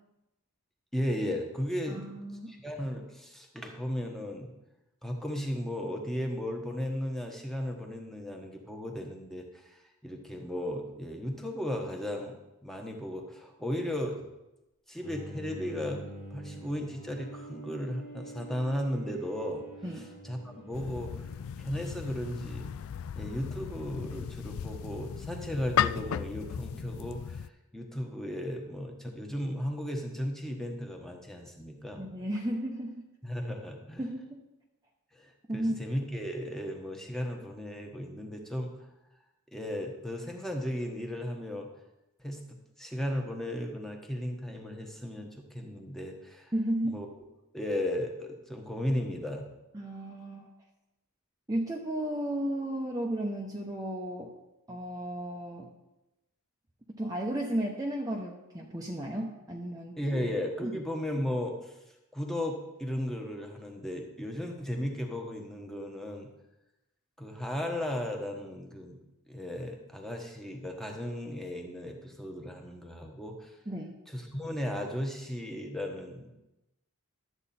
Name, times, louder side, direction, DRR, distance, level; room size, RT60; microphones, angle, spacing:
voice 1, 0.9-2.0 2.5-4.5 5.0-9.8 10.0-12.3 12.6-14.2 14.9-16.0 16.3-19.6 20.2-21.3 21.6-22.7 23.2-27.5 27.7-32.0 33.2-34.0 35.1-38.7 39.5-41.7 42.2-42.4 42.8-46.5 46.8-47.1 47.5-49.5 60.0-61.7 62.1-66.3 67.2-69.0 69.3-73.5 74.1-76.3, left 1 dB, ahead, 1 dB, 1.1 m, -35 dB
voice 2, 1.9-2.5 19.8-20.1 32.0-33.0 34.0-34.4 35.5-35.8 46.5-47.1 49.7-50.5 51.5-54.3 54.7-55.7 57.0-60.0 60.6-60.8 73.7-73.9, right 1 dB, 15° right, -1 dB, 0.8 m, -34 dB
Bowed string instrument, 15.0-22.3, right 2 dB, 25° left, 1.6 m, -47 dB
sound 1, 20.7-27.5, left 8 dB, 70° left, 0.3 m, -35 dB
12.0 x 8.1 x 4.3 m, 0.95 s
head